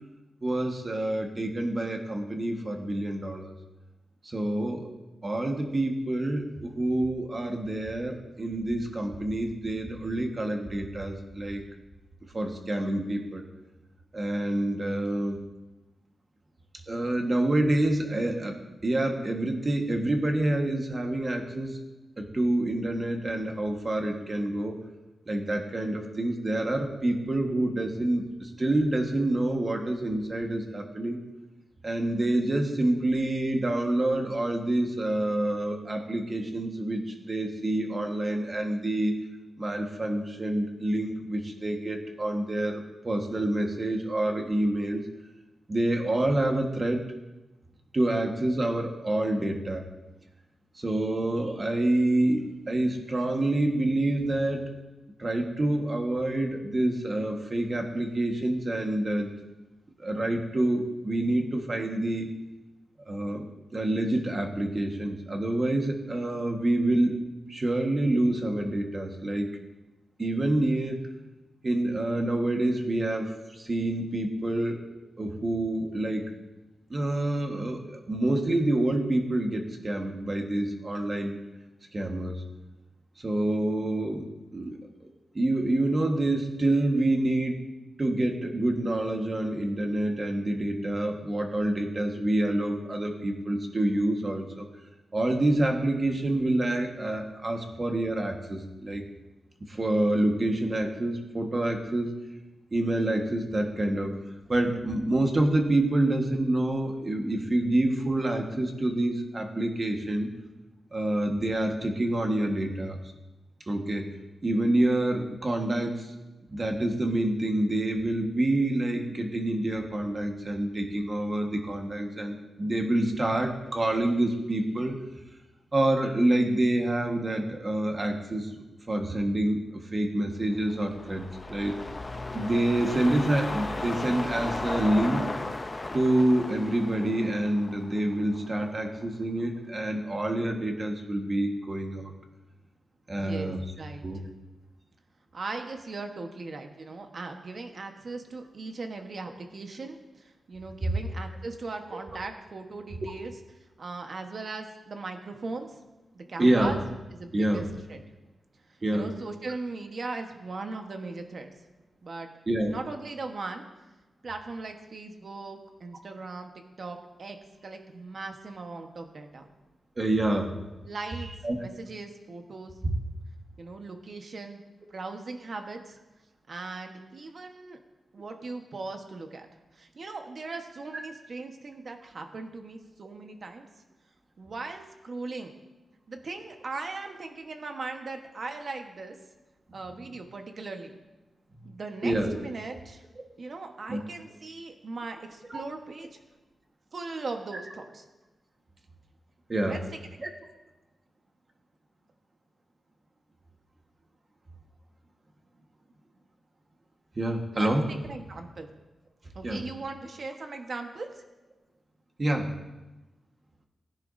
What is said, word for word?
was uh, taken by a company for billion dollars. So all the people who are there in these companies, they only collect data like for scamming people. And uh, uh, nowadays, uh, uh, yeah, everything, everybody ha- is having access uh, to internet and how far it can go, like that kind of things. There are people who doesn't still doesn't know what is inside is happening, and they just simply download all these uh, applications which they see online, and the malfunctioned link which they get on their personal message or emails. They all have a threat to access our all data. So i i strongly believe that try to avoid this uh, fake applications, and uh, right to we need to find the uh, uh, legit applications. Otherwise uh, we will surely lose our data. Like even here in uh, nowadays we have seen people who like uh, mostly the old people get scammed by these online scammers. So mm, you you know this, still we need to get good knowledge on internet and the data, what all data we allow other peoples to use also. All these application will uh, uh, ask for your access, like for location access, photo access, email access, that kind of. But m- most of the people doesn't know, if, if you give full access to this application, uh, they are checking on your data. Okay, even your contacts, that is the main thing. They will be like getting into your contacts and taking over the contacts, and they will start calling these people, or like they have that uh, access for sending fake messages or threats. Like they send us a, they send as a link to everybody, and they will start accessing it, and all your data will be going out. uh, Yes, right. so I guess you're totally right. You know, uh, giving access to each and every application, you know, giving access to our contact photo details, uh, as well as the microphones, the yeah, cameras, is the yeah, biggest threat. You yeah, know, social media is one of the major threats, but yeah, not only the one. Platform like Facebook, Instagram, TikTok, X collect massive amount of data. uh, yeah, Likes, messages, photos, you know, location, browsing habits, and even what you pause to look at. You know, there are so many strange things that happen to me so many times while scrolling. The thing I am thinking in my mind that I like this uh, video particularly. The yeah, next minute, you know, I can see my explore page full of those thoughts. yeah, Let's take an yeah. let's Hello. take an example. Okay, Yeah, you want to share some examples? yeah.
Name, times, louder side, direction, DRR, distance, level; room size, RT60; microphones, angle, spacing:
voice 1, 0.4-3.5 4.2-4.9 5.2-11.6 12.3-13.4 14.1-15.4 16.9-18.5 18.8-21.8 22.2-24.8 25.3-31.2 31.8-39.3 39.6-45.0 45.7-47.1 47.9-49.8 50.7-54.7 55.2-59.3 60.0-62.3 63.1-63.4 63.7-67.2 67.5-69.5 70.2-71.1 71.6-74.8 75.2-76.3 76.9-81.4 81.9-82.4 83.2-84.3 84.5-84.8 85.3-87.6 88.0-94.7 95.1-99.0 99.7-102.2 102.7-104.1 104.5-110.3 110.9-113.0 113.7-114.0 114.4-116.1 116.5-125.0 125.7-131.7 132.3-135.3 135.9-142.1 143.1-143.6 144.0-144.2 150.8-150.9 156.4-156.8 157.3-157.7 158.8-159.1 162.5-162.7 170.0-170.5 171.4-171.6 192.0-192.3 193.9-194.0 199.5-199.8 200.2-200.3 207.2-207.9 209.4-209.7 212.2-212.5, right 1 dB, 30° right, 3 dB, 1.4 m, -27 dB
sound 1, 130.6-139.0 139.4-139.5, left 2 dB, 25° left, 0.6 m, -36 dB
voice 2, 143.1-144.0 145.3-153.3 153.8-155.8 156.1-156.8 157.1-158.0 158.9-161.5 162.0-162.3 162.6-163.6 164.2-166.5 166.8-167.4 167.6-169.5 170.8-171.3 171.6-172.7 173.6-174.6 174.9-176.0 176.5-177.8 178.1-179.5 179.7-183.7 184.4-185.5 186.1-189.2 189.7-191.0 191.6-193.0 193.4-196.1 196.9-198.0 199.7-199.8 207.5-207.7 208.0-208.7 209.3-211.2, right 3 dB, 50° right, 5 dB, 1.2 m, -39 dB
19.0 x 10.5 x 2.7 m, 1.0 s
wide cardioid pair, 140°, 0 cm